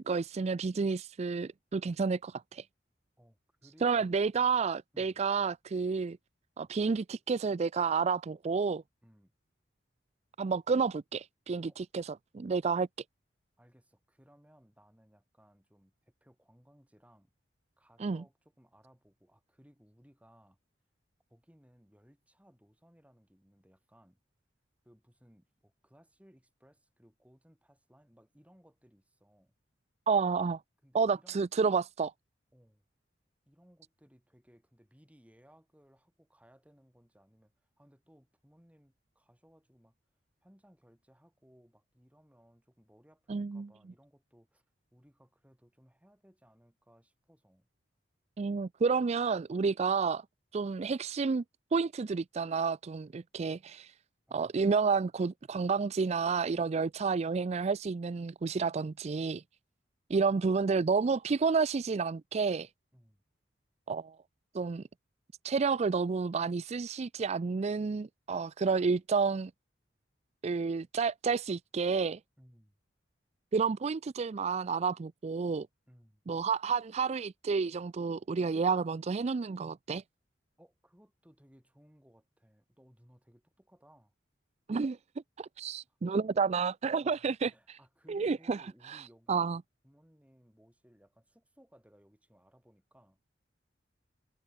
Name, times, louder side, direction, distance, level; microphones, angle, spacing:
voice 1, 0.1-2.7 3.8-6.2 6.6-8.8 10.4-12.9 18.0-18.2 30.1-30.6 30.9-32.1 43.3-43.7 48.4-50.2 50.5-51.4 51.7-53.9 54.3-59.4 60.1-62.7 63.9-64.2 64.5-64.8 65.4-69.5 70.4-72.2 73.5-75.7 76.3-80.0 84.7-85.0 85.4-87.8 88.1-89.6, right 5 dB, 35° right, 0.4 m, -30 dB
voice 2, 3.2-4.1 4.9-5.2 9.0-9.3 11.7-11.8 13.6-17.3 17.8-20.6 21.3-24.2 24.8-29.5 30.8-31.4 32.5-32.8 33.5-39.9 40.4-44.7 44.9-47.7 54.3-54.6 62.9-63.2 72.4-72.8 75.9-76.2 80.6-84.1 85.9-86.0 87.0-89.5 89.8-93.2, equal, 10° right, 7.1 m, -63 dB
head